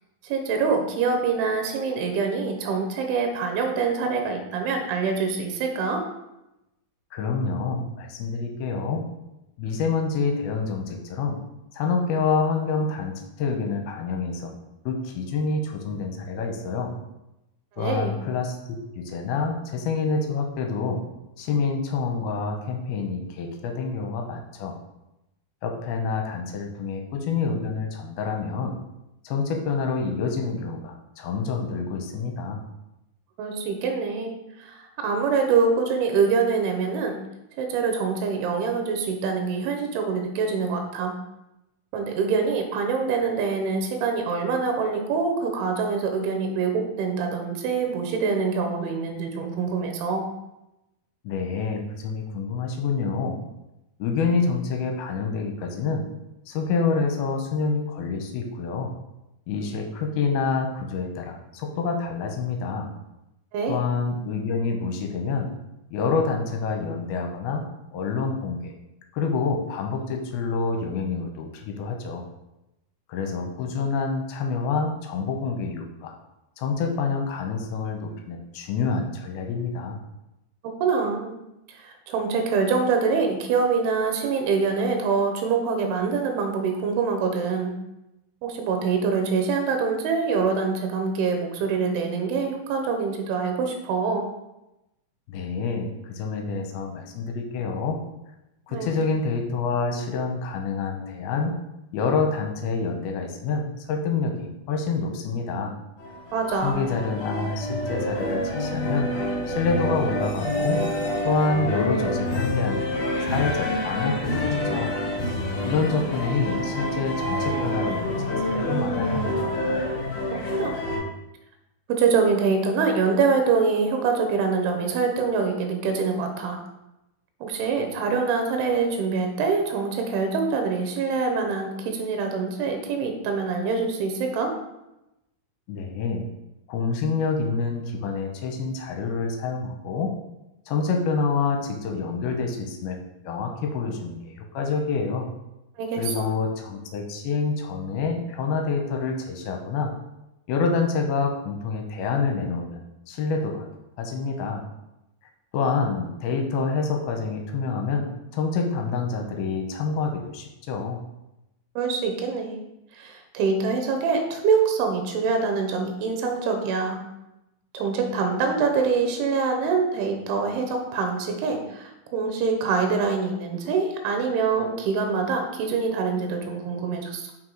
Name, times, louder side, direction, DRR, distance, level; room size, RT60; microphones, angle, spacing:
voice 1, 0.2-6.0 17.8-18.1 33.4-37.2 37.6-41.2 41.9-46.7 47.0-50.3 63.5-63.8 80.8-81.3 81.7-87.7 88.4-94.3 98.7-98.9 106.3-106.8 120.6-121.0 121.9-126.6 127.4-134.5 145.8-146.3 161.8-162.6 162.9-167.0 167.7-177.3, right 5 dB, 80° right, 4 dB, 2.7 m, -25 dB
voice 2, 7.1-9.0 9.6-11.4 11.7-14.5 14.9-16.9 17.8-21.0 21.4-24.8 25.6-28.7 29.2-32.6 51.2-53.4 54.0-56.1 56.5-58.9 59.5-62.9 63.7-65.5 65.9-67.6 67.9-68.7 69.1-72.2 73.1-76.1 76.6-80.0 95.3-98.0 98.7-101.6 101.9-105.7 106.6-109.1 109.5-110.8 111.2-112.9 113.2-114.9 115.6-119.3 135.7-136.3 136.7-140.1 140.7-143.0 143.2-145.3 146.0-149.9 150.5-152.8 153.1-153.7 154.0-154.6 155.5-161.0, left 4 dB, 80° left, 3 dB, 2.6 m, -27 dB
sound 1, 106.0-121.0, left 1 dB, 60° left, 2.5 m, -27 dB
5.9 x 4.6 x 3.8 m, 0.91 s
omnidirectional pair, 4.6 m